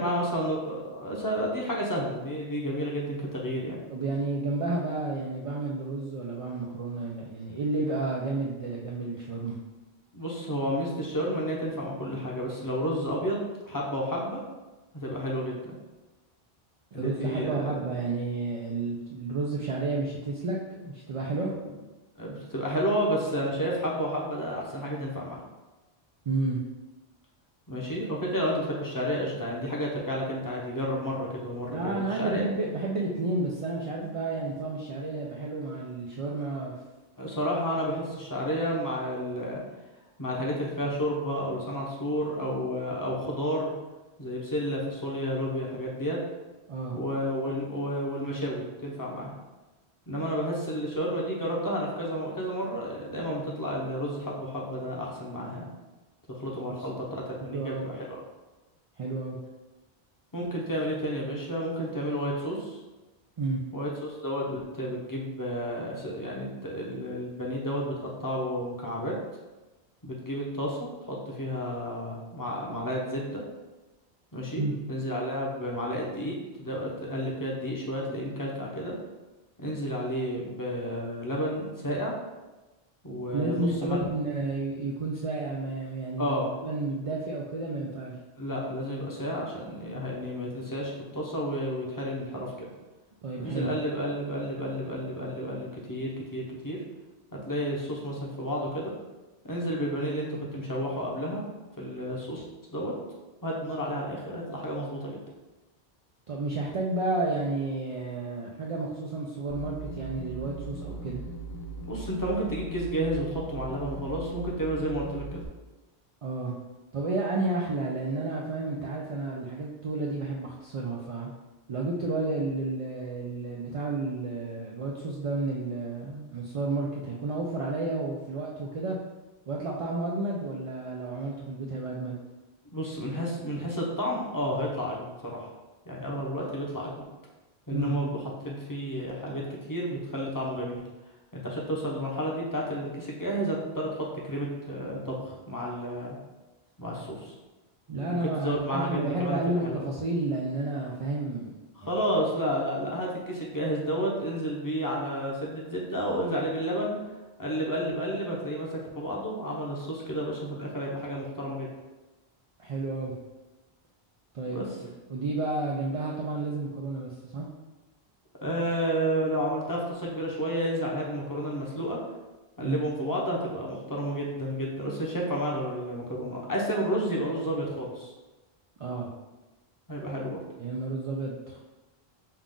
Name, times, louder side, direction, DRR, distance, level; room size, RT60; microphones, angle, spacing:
voice 1, 0.0-3.8 10.1-14.4 14.9-15.8 16.9-17.7 22.2-25.4 27.7-32.5 34.0-34.1 37.2-39.6 40.2-43.7 44.2-46.2 46.9-49.3 50.1-55.7 56.4-58.2 60.3-62.8 63.7-69.1 70.0-73.4 74.3-74.6 74.9-78.9 79.6-82.2 83.0-84.0 86.2-86.5 88.4-92.7 93.4-96.8 97.4-98.9 99.4-101.4 101.8-102.4 102.7-102.9 103.4-105.2 111.9-115.4 132.7-135.5 135.9-137.0 137.7-138.2 138.4-139.4 139.7-140.8 141.3-146.2 146.8-147.3 148.1-149.9 151.8-157.0 157.4-161.7 164.5-164.7 168.4-172.0 172.6-178.1 179.9-180.4, equal, 20° left, -3 dB, 0.8 m, -31 dB
voice 2, 3.9-9.6 16.9-21.5 26.3-26.6 31.7-36.8 46.7-47.0 56.7-56.9 57.5-57.9 59.0-59.4 63.4-63.6 74.6-74.8 83.3-86.3 86.6-88.2 93.2-93.7 106.3-111.2 116.2-116.5 116.9-121.3 121.7-129.0 129.5-132.2 137.7-138.0 147.9-152.0 162.6-163.2 164.3-167.5 172.6-172.8 178.8-179.1 180.6-181.6, right 2 dB, 50° right, -3 dB, 0.4 m, -31 dB
sound 1, 109.5-115.4, right 2 dB, 40° left, 0.3 m, -39 dB
5.5 x 2.4 x 3.7 m, 1.1 s
omnidirectional pair, 1.1 m